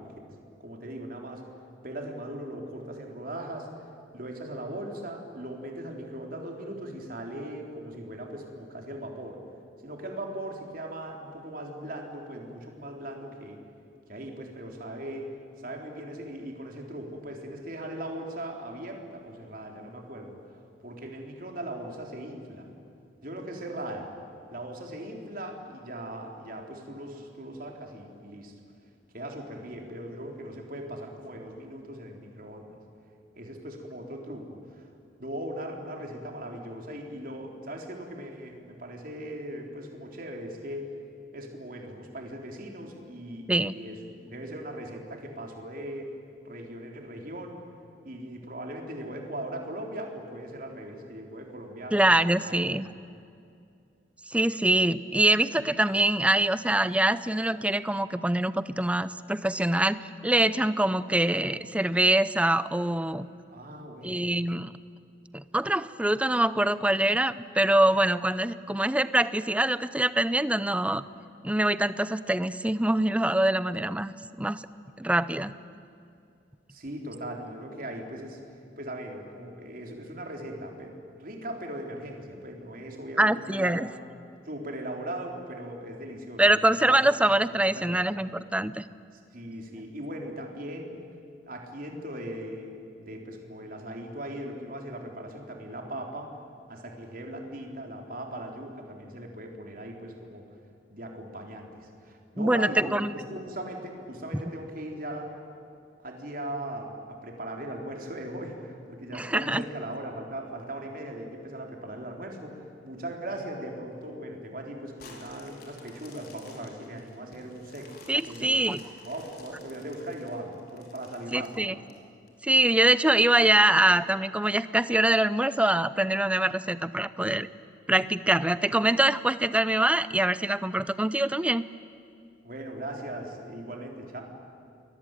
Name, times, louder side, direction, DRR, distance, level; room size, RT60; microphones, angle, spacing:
voice 1, 0.0-1.4 1.8-3.7 4.1-9.4 9.8-13.6 14.1-15.3 15.6-20.4 20.8-22.7 23.2-24.1 24.5-28.5 29.1-32.8 33.4-34.9 35.2-40.9 41.3-44.0 44.3-46.1 46.4-47.6 48.0-51.9 52.4-52.6 63.5-64.3 76.7-78.4 78.8-83.9 84.5-86.4 86.7-87.1 87.4-88.0 89.1-91.0 91.5-96.3 96.7-100.5 100.9-105.3 106.0-117.9 118.3-118.6 119.0-121.7 132.4-134.2, right 1 dB, 50° right, 2 dB, 3.9 m, -39 dB
voice 2, 51.9-52.9 54.3-63.3 64.0-64.7 65.3-71.0 71.4-74.1 74.4-74.6 75.0-75.5 83.2-83.9 86.4-88.8 102.4-103.1 109.1-109.6 118.1-118.8 121.3-121.8 122.4-127.5 127.9-131.6, right 1 dB, 5° right, 15 dB, 0.6 m, -24 dB
sound 1, 115.0-122.3 122.8-122.9 123.3-124.6 125.1-125.2, left 3 dB, 55° left, 4.7 m, -53 dB
29.5 x 22.0 x 9.1 m, 2.5 s
head